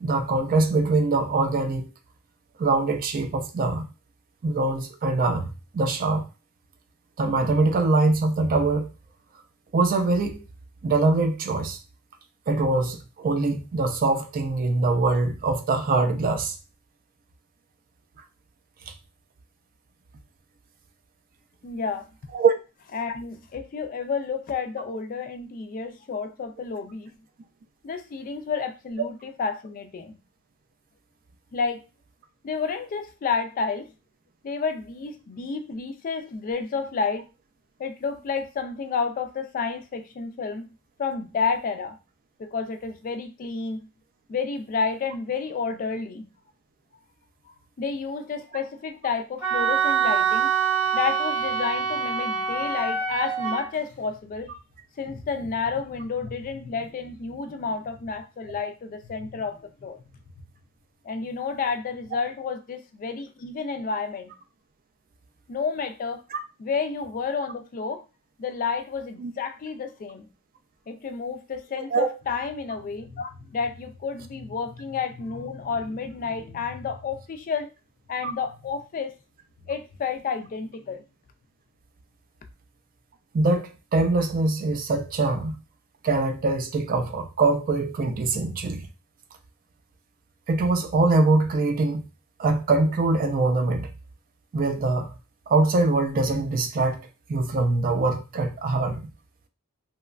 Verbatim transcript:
The contrast between the organic, rounded shape of the bronze and uh, the sharp, the mathematical lines of the tower was a very deliberate choice. It was only the soft thing in the world of the hard glass. Yeah. And if you ever look at the older interior shots of the lobbies, the ceilings were absolutely fascinating. Like, they weren't just flat tiles, they were these deep, recessed grids of light. It looked like something out of the science fiction film from that era because it is very clean, very bright, and very orderly. They used a specific type of fluorescent lighting that was designed to mimic daylight as much as possible since the narrow window didn't let in huge amount of natural light to the center of the floor. And you know that the result was this very even environment. No matter where you were on the floor, the light was exactly the same. It removed the sense of time in a way that you could be working at noon or midnight and the official and the office, it felt identical. That timelessness is such a characteristic of a corporate twentieth century. It was all about creating a controlled environment where the outside world doesn't distract you from the work at hand.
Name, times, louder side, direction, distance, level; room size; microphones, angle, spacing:
voice 1, 0.0-1.9 2.6-3.9 4.4-6.2 7.2-8.9 9.7-10.4 10.8-11.8 12.5-16.6 18.9-19.0 22.3-22.6 66.3-66.4 69.2-69.3 71.9-72.1 78.2-78.3 83.3-85.5 86.0-88.9 90.5-92.1 92.4-93.9 94.5-95.1 95.5-99.1, right 3 dB, 40° right, 0.3 m, -23 dB
voice 2, 21.6-22.1 22.9-27.1 27.8-30.2 31.5-31.8 32.4-33.9 34.4-37.2 37.8-40.7 41.0-41.9 42.4-43.9 44.3-46.3 47.8-50.5 50.9-54.5 55.0-60.0 61.0-64.3 65.5-66.2 66.6-68.0 68.4-70.3 70.9-77.7 78.1-79.1 79.7-81.0, left 5 dB, 40° left, 0.3 m, -30 dB
Wind instrument woodwind instrument, 49.4-53.6, right 7 dB, 10° right, 0.7 m, -25 dB
2.9 x 2.2 x 2.3 m
head